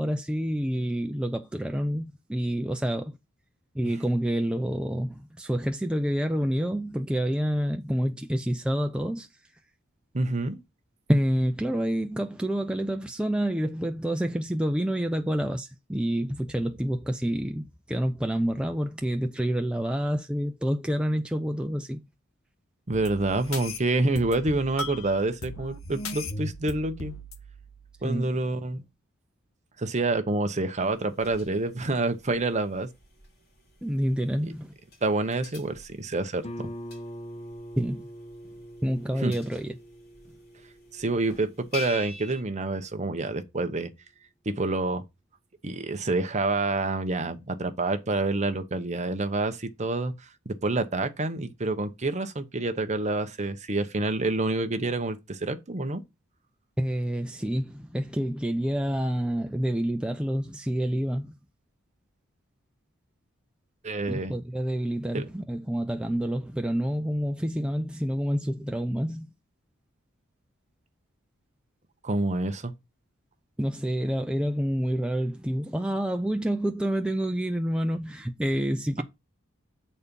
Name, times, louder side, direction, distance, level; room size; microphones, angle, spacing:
voice 1, 0.0-3.2 3.7-9.3 11.1-22.0 28.0-28.4 33.8-34.7 37.8-38.0 38.8-39.7 56.8-61.3 64.1-69.3 73.6-79.0, equal, 5° right, 0.5 m, -28 dB
voice 2, 10.1-10.6 22.9-27.1 28.0-28.8 29.8-32.9 34.4-34.5 35.0-36.7 39.2-39.3 40.9-43.9 44.4-45.0 45.6-56.0 63.8-64.3 65.1-65.3 72.0-72.7, right 2 dB, 35° right, 0.9 m, -28 dB
sound 1, 22.9-28.6, left 1 dB, 75° left, 1.2 m, -38 dB
sound 2, 30.8-42.4, left 4 dB, 50° left, 3.6 m, -47 dB
Guitar, 36.4-41.9, equal, 30° left, 0.7 m, -43 dB
8.2 x 4.3 x 5.3 m
head